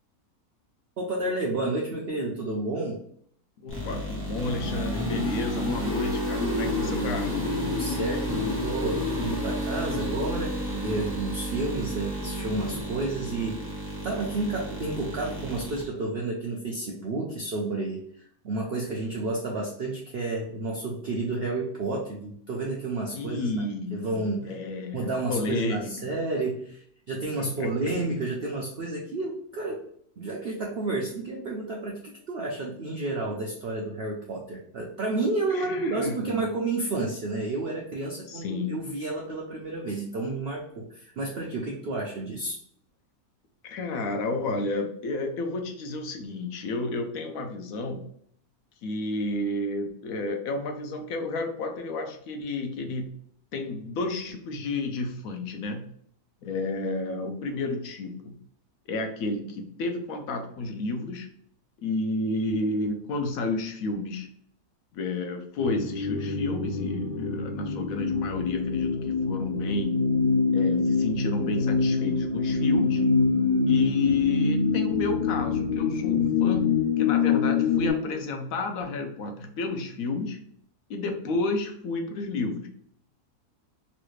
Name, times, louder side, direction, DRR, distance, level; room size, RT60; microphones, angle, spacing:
voice 1, 1.0-3.0 7.6-13.6 14.0-23.6 23.9-24.5 24.9-29.8 30.2-42.6, right 2 dB, 70° right, -1 dB, 0.5 m, -31 dB
voice 2, 3.6-7.3 23.1-26.1 27.4-28.0 35.5-36.5 38.3-38.8 43.6-48.1 48.8-53.2 53.5-55.9 56.4-58.4 58.9-61.4 61.8-64.3 64.9-70.0 70.5-73.1 73.6-80.5 80.9-82.7, left 3 dB, 70° left, 4 dB, 0.9 m, -31 dB
sound 1, 3.7-15.9, left 1 dB, 10° left, 0.7 m, -31 dB
sound 2, 65.6-77.9, left 4 dB, 90° left, 1.2 m, -25 dB
3.1 x 2.5 x 3.1 m, 0.63 s
omnidirectional pair, 1.6 m